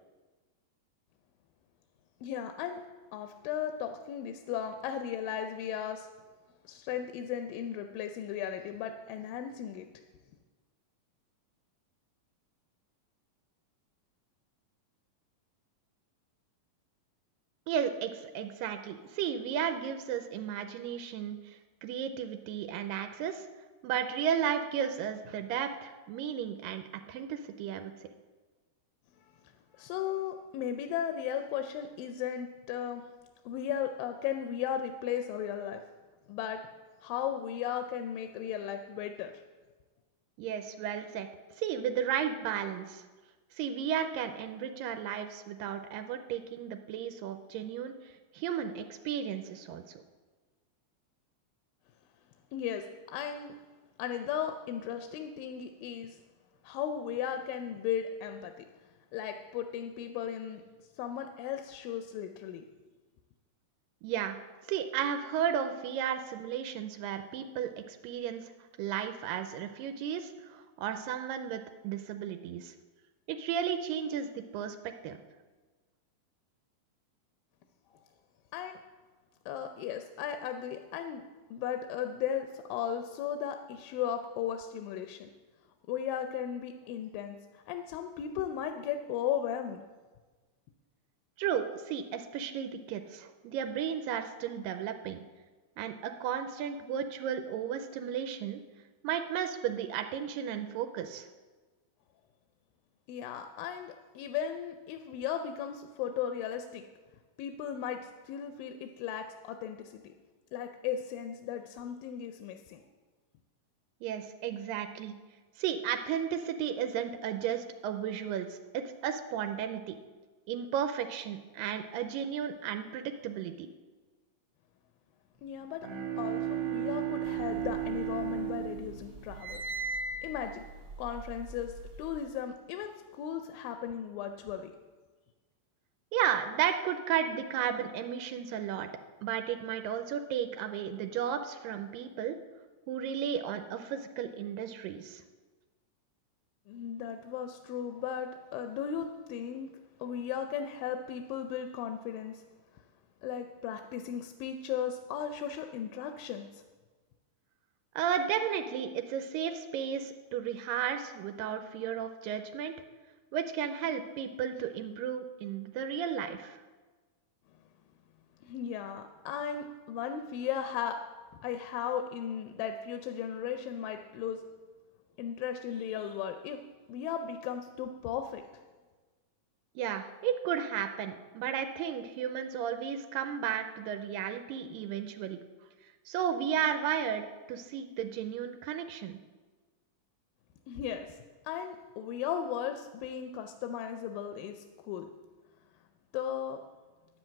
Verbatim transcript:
Yeah, and after talking this long, I realize we are strength isn't in replacing reality but enhancing it. Yeah, ex- exactly. See, V R gives us imagination, creativity, and access, but real life gives us the depth, meaning, and authenticity, I would say. So maybe the real question isn't uh, we are uh, can V R replace real life, but how V R can make real life better. Yes, well said. See, with the right balance. See, V R can enrich our lives without ever taking the place of genuine human experiences, also. Yes, and another interesting thing is how V R can build empathy, like putting people in someone else's shoes literally. Yeah, see, I have heard of V R simulations where people experience life as refugees or someone with disabilities. It really changes the perspective. And uh, yes, I agree. And but uh, there's also the issue of overstimulation. V R can be intense, and some people might get overwhelmed. True, see, especially the kids. Their brains are still developing, and a constant virtual overstimulation might mess with the attention and focus. Yeah, and even if V R becomes photorealistic, people might still feel it lacks authenticity, like a sense that something is missing. Yes, exactly. See, authenticity isn't a just a visuals, it's a spontaneity, imperfection, and a genuine unpredictability. Yeah, but also V R could help the environment by reducing travel. Imagine conferences, tourism, even schools happening virtually. Yeah, that could cut the carbon emissions a lot, but it might also take away the jobs from people who rely on a physical industries. That was true, but uh, do you think V R can help people build confidence, like practicing speeches or social interactions? Uh, definitely, it's a safe space to rehearse without fear of judgment, which can help people to improve in the real life. Yeah, and one fear ha- I have in that future generation might lose interest in real world if V R becomes too perfect. Yeah, it could happen, but I think humans always come back to the reality eventually. So we are wired to seek the genuine connection. Yes, and real worlds being customizable is cool. The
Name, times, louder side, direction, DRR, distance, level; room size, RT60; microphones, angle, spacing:
voice 1, 2.2-2.8 3.1-6.1 6.6-9.9 29.2-33.0 33.5-35.8 36.3-36.6 37.0-39.4 52.5-52.9 53.1-53.5 54.0-56.2 56.6-58.7 59.1-60.6 60.9-62.6 78.5-78.8 79.5-81.2 81.5-85.3 85.9-89.8 103.1-106.8 107.4-110.1 110.5-112.8 125.4-125.9 126.2-129.6 130.2-130.6 131.0-134.8 146.7-149.7 150.0-152.4 152.7-152.8 153.2-156.6 168.4-171.0 171.4-174.4 175.2-176.6 176.9-178.4 190.7-191.2 191.4-195.1 196.1-196.6, left 9 dB, 85° left, 6 dB, 2.3 m, -36 dB
voice 2, 17.7-23.5 23.8-27.9 40.4-41.3 41.6-43.0 43.6-50.0 64.0-64.4 64.7-68.5 68.8-72.7 73.3-75.2 91.4-95.2 95.8-98.6 99.0-101.3 114.0-115.2 115.6-120.0 120.5-123.7 136.1-138.9 139.2-142.4 142.9-145.2 158.0-162.7 163.3-166.6 179.8-185.4 186.1-189.2, right 9 dB, 90° right, 7 dB, 2.3 m, -34 dB
Bowed string instrument, 125.6-130.3, right 11 dB, 50° right, 2.3 m, -35 dB
sound 1, 127.4-128.5 128.8-132.2, right 1 dB, 65° right, 1.3 m, -39 dB
10.0 x 7.8 x 7.4 m, 1.3 s
omnidirectional pair, 4.0 m